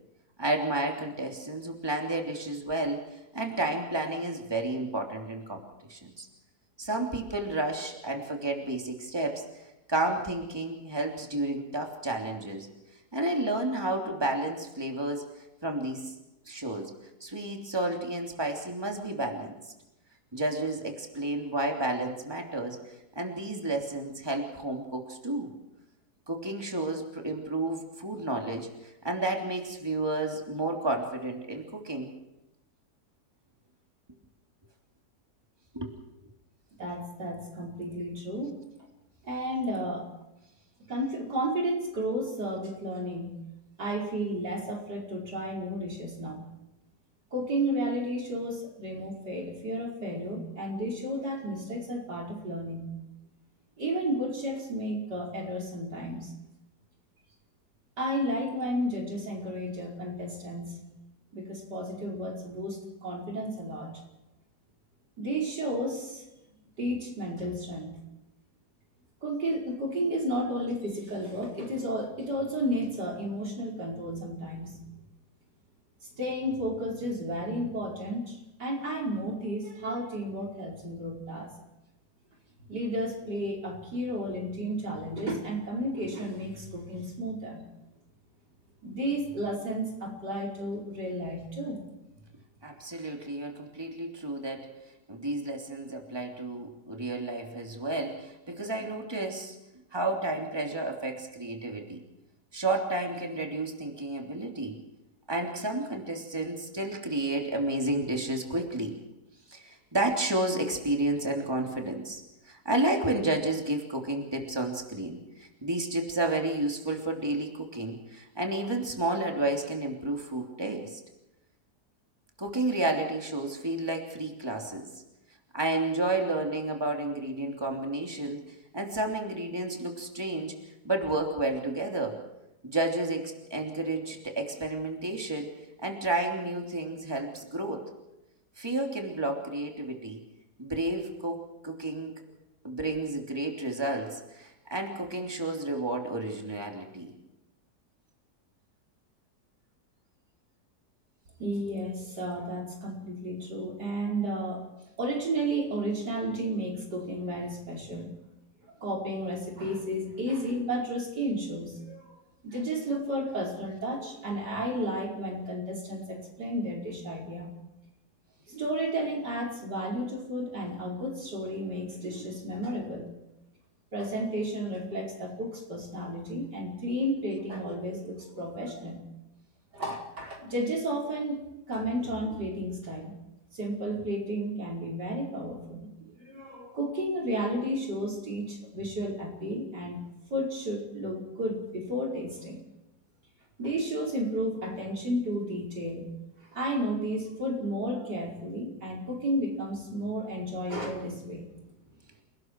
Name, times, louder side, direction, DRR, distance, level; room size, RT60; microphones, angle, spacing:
voice 1, 0.4-5.6 5.9-6.3 6.8-12.7 13.1-15.2 15.6-16.1 16.5-16.9 17.2-19.5 20.3-22.8 23.1-25.5 26.3-32.1 35.7-35.9 92.6-94.7 95.1-99.6 99.9-102.0 102.5-104.7 105.3-108.9 109.5-121.0 122.4-125.0 125.5-128.4 128.7-130.5 130.8-132.2 132.6-135.5 135.8-137.8 138.6-140.2 140.6-142.1 142.6-147.1, right 2 dB, 15° right, 2 dB, 3.2 m, -31 dB
voice 2, 36.8-38.6 39.2-40.1 40.9-43.4 43.8-46.5 47.3-53.0 53.8-56.3 58.0-60.8 61.3-64.0 65.2-66.2 66.8-68.0 69.2-74.8 76.2-81.5 82.7-87.7 88.8-91.9 151.4-154.6 155.0-158.1 158.8-162.2 162.4-167.5 168.5-173.1 173.9-179.0 179.7-183.2 183.5-185.9 186.2-192.6 193.6-196.1 196.5-201.5, equal, 85° right, -1 dB, 5.6 m, -32 dB
29.0 x 19.0 x 4.7 m, 0.93 s
omnidirectional pair, 1.7 m